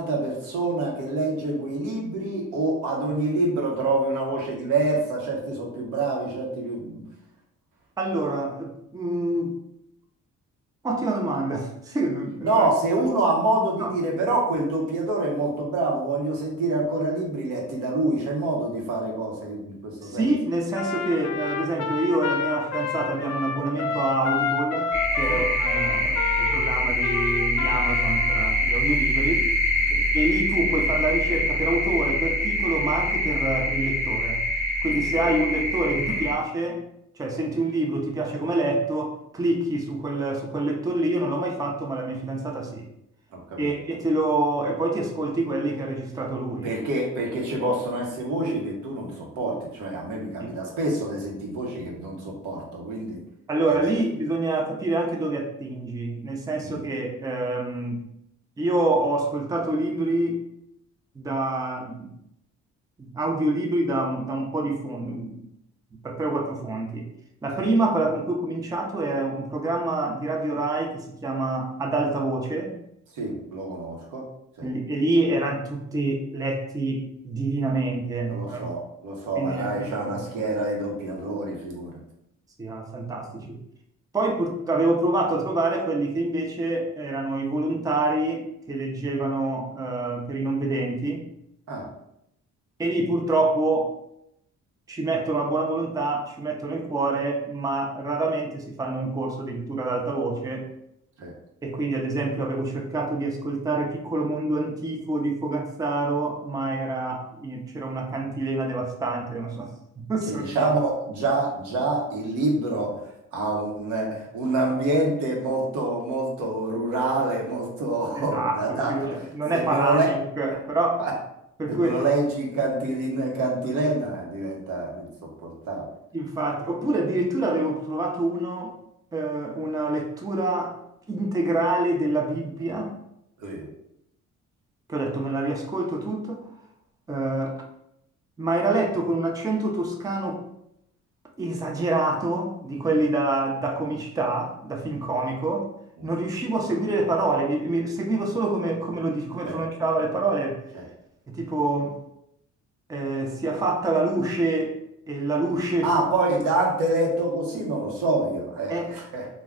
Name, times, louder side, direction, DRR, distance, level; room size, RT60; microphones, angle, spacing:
voice 1, 0.0-7.0 12.4-20.3 25.3-25.4 29.9-30.0 35.0-35.3 43.3-43.7 46.6-53.2 53.7-53.9 56.6-56.8 73.1-74.2 74.6-74.7 78.3-82.0 91.7-91.9 101.2-101.3 110.3-119.3 119.5-120.1 121.0-121.1 121.7-125.1 125.4-125.8 133.4-133.7 144.9-145.0 146.0-146.1 149.4-149.6 150.7-150.8 155.8-159.3, right 2 dB, 85° right, -1 dB, 0.8 m, -26 dB
voice 2, 8.0-9.5 10.8-12.7 13.8-13.9 20.0-24.9 25.2-29.5 30.1-34.4 34.8-36.8 37.2-42.9 43.6-46.7 53.5-58.0 58.6-60.4 61.2-62.1 63.0-65.5 66.0-67.1 67.4-72.8 74.6-78.7 79.4-79.9 80.4-80.5 82.6-83.6 84.1-91.3 92.8-94.0 94.9-100.7 101.6-109.7 110.0-110.6 118.2-121.0 121.6-122.0 126.1-128.7 129.1-130.7 131.1-132.9 134.9-136.4 137.1-137.6 138.4-140.4 141.4-145.7 146.0-150.6 151.3-151.9 152.9-154.8 155.1-155.9 158.7-158.9, right 2 dB, 10° right, 1 dB, 0.4 m, -26 dB
Trumpet, 20.7-28.5, left 5 dB, 60° left, 0.5 m, -29 dB
sound 1, 24.9-36.3, equal, 45° right, 1.4 m, -24 dB
2.3 x 2.1 x 3.5 m, 0.77 s
cardioid pair, 90°, 30 cm